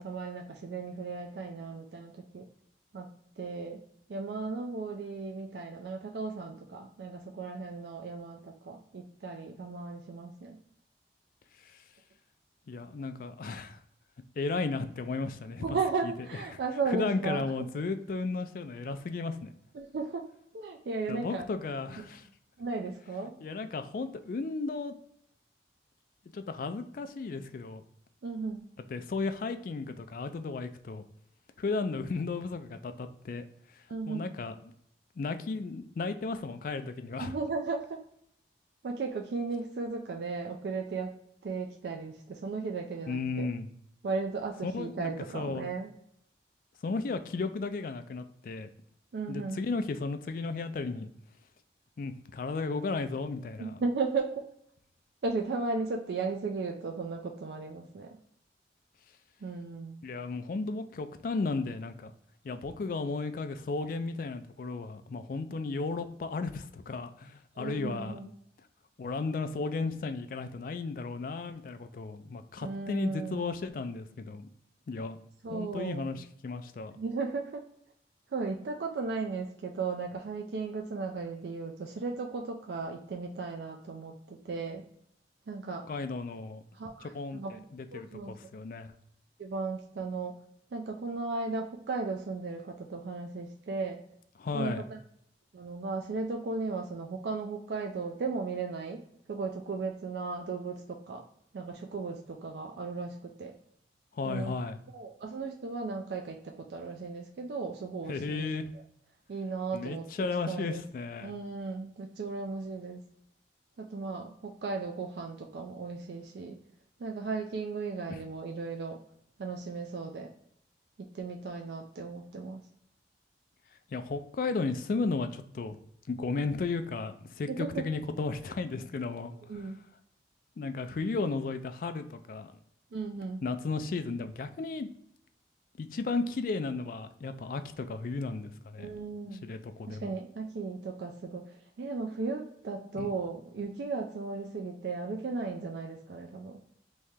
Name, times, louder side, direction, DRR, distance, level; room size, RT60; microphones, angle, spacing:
voice 1, 0.0-2.5 2.9-3.1 3.4-3.8 4.1-10.6 15.6-17.4 19.7-20.3 20.5-21.5 22.6-23.4 28.2-28.7 33.9-34.3 37.2-38.0 38.8-41.1 41.4-43.5 44.0-45.9 49.1-49.6 53.6-54.5 55.2-58.1 59.4-60.0 67.6-68.3 72.6-73.6 75.4-76.1 77.0-77.7 78.3-84.9 85.5-85.9 86.7-87.6 87.9-88.5 89.4-90.4 90.7-94.0 94.5-95.0 95.5-99.0 99.3-101.2 101.5-103.5 104.2-104.5 104.9-108.5 109.3-110.8 111.2-113.0 113.8-116.6 117.0-119.0 119.4-120.3 121.0-122.6 127.5-127.8 129.5-129.8 132.9-133.4 138.8-139.5 139.9-146.6, right 4 dB, 70° right, 3 dB, 0.4 m, -36 dB
voice 2, 12.7-13.8 14.4-15.8 16.0-16.1 16.9-19.5 21.1-22.3 23.4-24.9 26.3-27.8 28.9-31.0 31.6-33.4 33.7-34.6 35.2-37.3 43.1-43.7 44.6-45.7 46.8-48.7 49.3-51.1 52.0-53.8 60.0-62.1 62.4-68.2 69.0-74.5 74.9-75.2 75.5-76.9 85.9-86.6 87.0-88.9 94.4-94.9 104.1-104.8 108.1-108.7 109.7-111.3 118.1-118.2 123.9-125.8 126.1-129.3 130.6-132.5 133.4-134.9 135.8-138.9 139.4-140.1 142.9-143.1, left 3 dB, 50° left, 9 dB, 0.3 m, -34 dB
3.1 x 2.7 x 3.4 m, 0.72 s
head